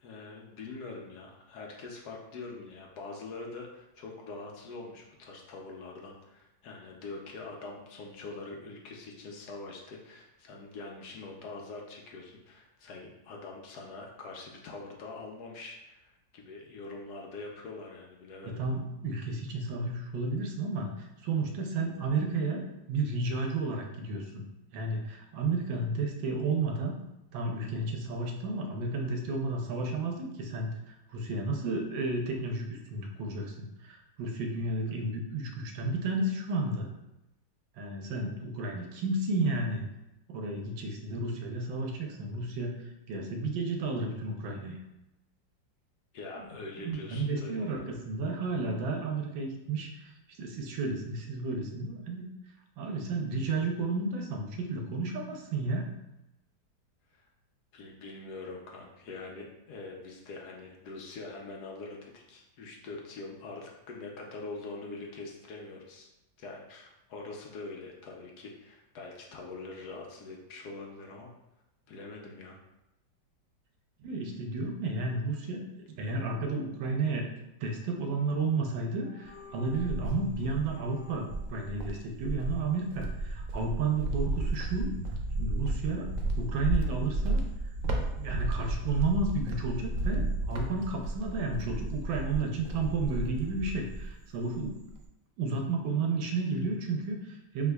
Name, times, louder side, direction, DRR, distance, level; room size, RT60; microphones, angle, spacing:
voice 1, 0.0-18.6 24.8-24.9 46.1-47.8 57.1-57.3 57.7-66.1 66.4-71.3 71.9-72.6, left 3 dB, 70° left, 0 dB, 1.1 m, -44 dB
voice 2, 18.4-22.6 22.9-24.4 24.7-27.0 27.3-36.9 37.8-39.8 40.3-44.8 46.4-46.5 46.8-52.3 52.8-55.9 74.0-75.6 76.0-77.3 77.6-84.9 85.4-86.1 86.4-87.4 88.2-94.7 95.4-97.7, right 3 dB, 90° right, 2 dB, 1.5 m, -32 dB
sound 1, 78.3-78.6 79.0-80.1 80.7-81.5, left 5 dB, 90° left, 1.4 m, -53 dB
Cricket, 79.3-80.8 81.3-94.2 94.5-95.1, right 2 dB, 70° right, 1.1 m, -33 dB
5.3 x 3.5 x 2.2 m, 0.91 s
omnidirectional pair, 2.1 m